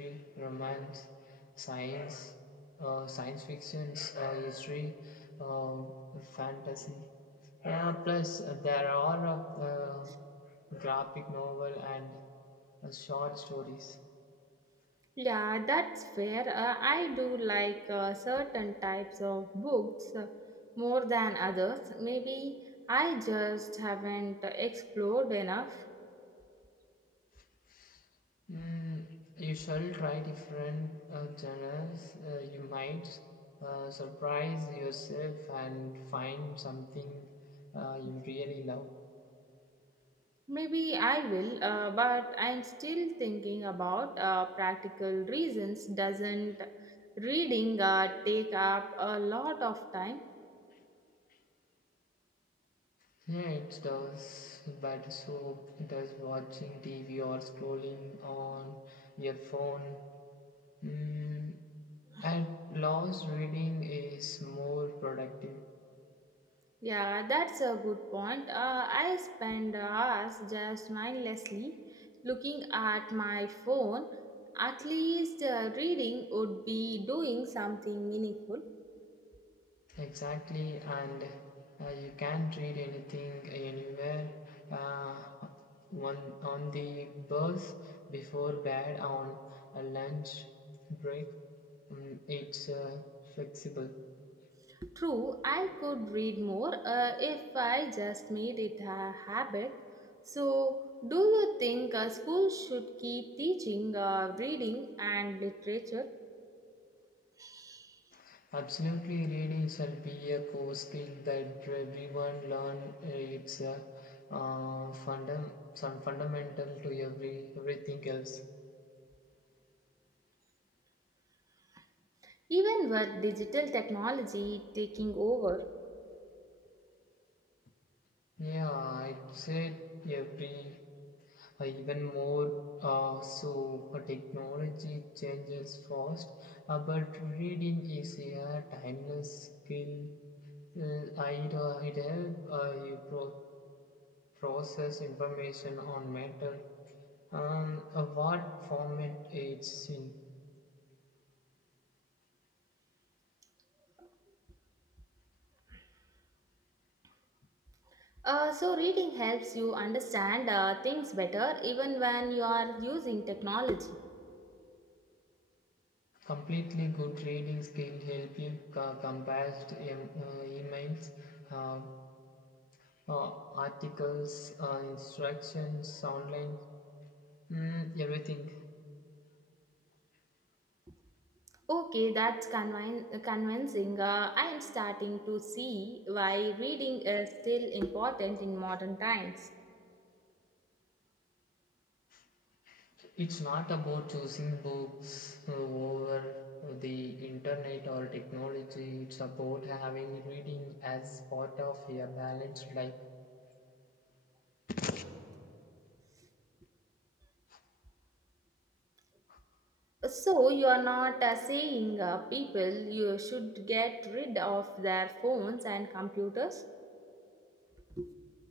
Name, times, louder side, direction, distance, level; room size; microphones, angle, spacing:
voice 1, 0.0-2.4 2.8-7.0 7.6-10.1 10.7-12.2 12.8-14.0 27.7-28.0 28.5-33.2 33.6-37.3 37.7-38.9 53.3-60.0 60.8-61.6 62.2-65.6 79.9-81.4 81.8-85.5 85.9-90.5 90.9-91.3 91.9-93.9 108.1-118.4 128.4-130.8 131.3-140.1 140.7-143.3 144.4-146.6 147.3-150.2 166.2-171.9 173.1-176.6 177.5-178.6 192.1-192.2 192.7-203.0 204.7-205.1 207.5-207.6 209.3-209.4, left 3 dB, 50° left, 0.9 m, -38 dB
voice 2, 15.2-20.3 20.8-22.6 22.9-25.8 40.5-46.7 47.2-50.2 62.1-62.3 66.8-74.1 74.5-78.6 94.8-99.8 100.3-106.1 107.4-107.9 122.2-125.7 155.7-155.8 158.2-164.0 181.7-189.4 210.0-216.6 218.0-218.1, right 2 dB, 20° right, 0.8 m, -33 dB
25.0 x 21.0 x 5.9 m
head